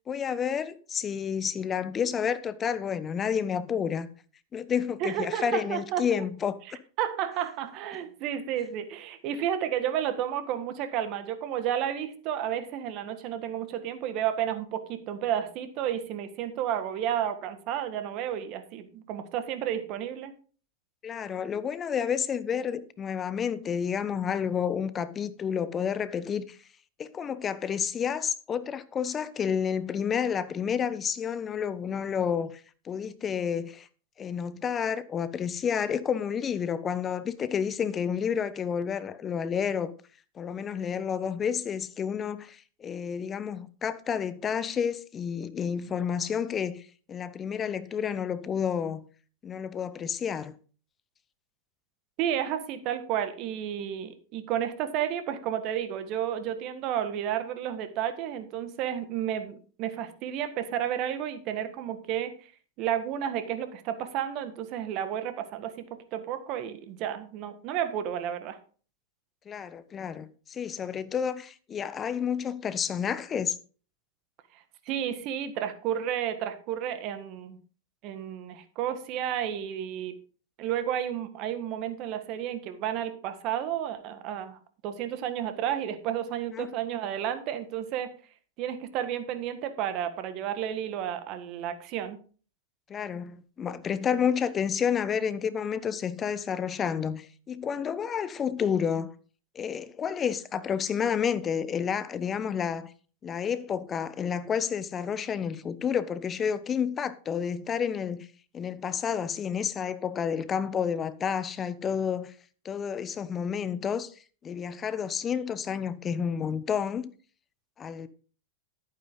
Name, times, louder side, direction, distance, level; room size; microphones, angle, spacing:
voice 1, 0.1-4.1 4.5-6.6 21.0-26.6 27.0-33.9 34.2-39.9 40.4-46.8 47.1-49.0 49.4-50.5 69.5-73.6 86.5-86.7 92.9-99.1 99.5-102.9 103.2-108.3 108.5-112.3 112.6-114.1 114.4-117.1 117.8-118.1, left 7 dB, 25° left, 1.0 m, -30 dB
voice 2, 5.0-6.2 7.0-20.3 52.2-62.3 62.8-68.6 74.5-77.6 78.0-80.2 80.6-88.1 88.6-92.2, right 10 dB, 45° right, 1.8 m, -32 dB
11.0 x 9.4 x 3.8 m
hypercardioid pair, 95°, 0 cm